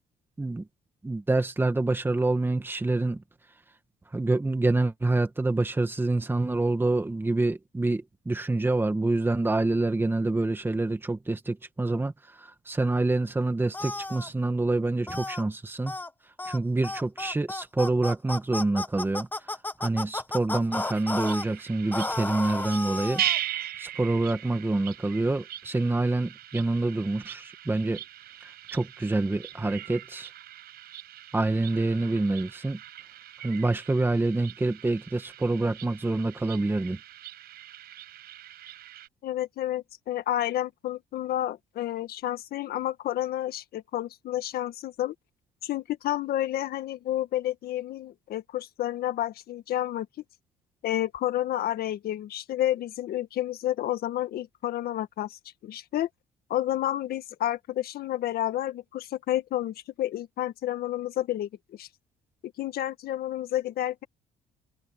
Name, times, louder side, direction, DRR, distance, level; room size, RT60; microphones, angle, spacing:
voice 1, 1.0-3.2 4.1-15.9 16.5-19.3 19.8-23.2 23.8-28.0 28.7-30.3 31.3-32.8 33.4-37.0, right 2 dB, 10° right, 2.1 m, -26 dB
sound 1, 13.7-14.3 15.1-15.4 15.9-16.1 16.4-16.6 16.8-21.4 21.9-23.4, left 2 dB, 10° left, 1.6 m, -33 dB
sound 2, 20.7-39.1, right 12 dB, 65° right, 7.9 m, -39 dB
voice 2, 39.2-45.1 45.6-50.1 50.8-56.1 56.5-61.5 61.8-61.9 62.4-64.1, left 13 dB, 65° left, 1.7 m, -30 dB
open air
cardioid pair, 110°, 17 cm